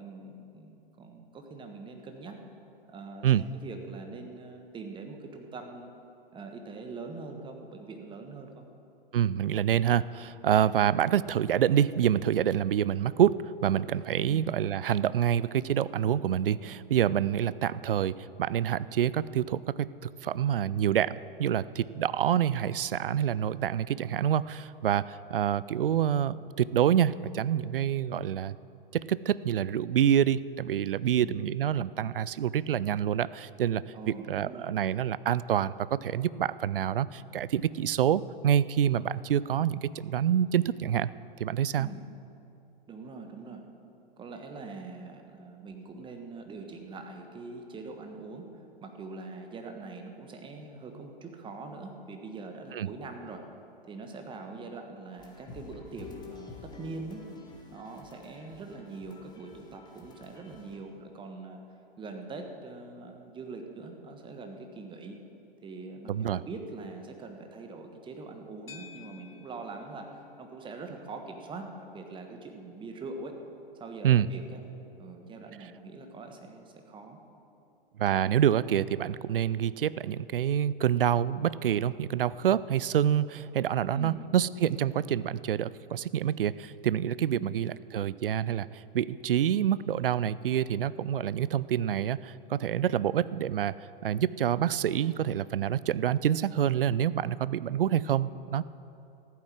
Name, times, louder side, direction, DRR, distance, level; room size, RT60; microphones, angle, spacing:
voice 1, 0.0-2.4 2.9-5.9 6.3-8.6 14.3-14.5 31.0-31.4 33.9-34.7 41.7-42.1 42.9-43.6 44.2-48.4 48.8-53.4 53.8-57.3 57.7-61.6 62.0-65.2 65.6-70.1 70.4-71.7 71.9-73.3 73.7-74.6 75.0-77.2 83.9-84.2 87.3-87.5, right 3 dB, 15° right, 4 dB, 1.4 m, -43 dB
voice 2, 9.1-19.9 20.2-28.6 28.9-41.1 41.4-41.9 52.7-52.9 66.1-66.4 74.0-74.3 78.0-93.8 94.0-98.6, right 10 dB, 70° right, 19 dB, 0.5 m, -27 dB
sound 1, 55.2-60.8, left 4 dB, 15° left, 1.8 m, -49 dB
sound 2, 68.7-77.1, left 6 dB, 70° left, 1.2 m, -56 dB
14.0 x 9.4 x 7.4 m, 2.8 s
figure-of-eight pair, 105°, 29 cm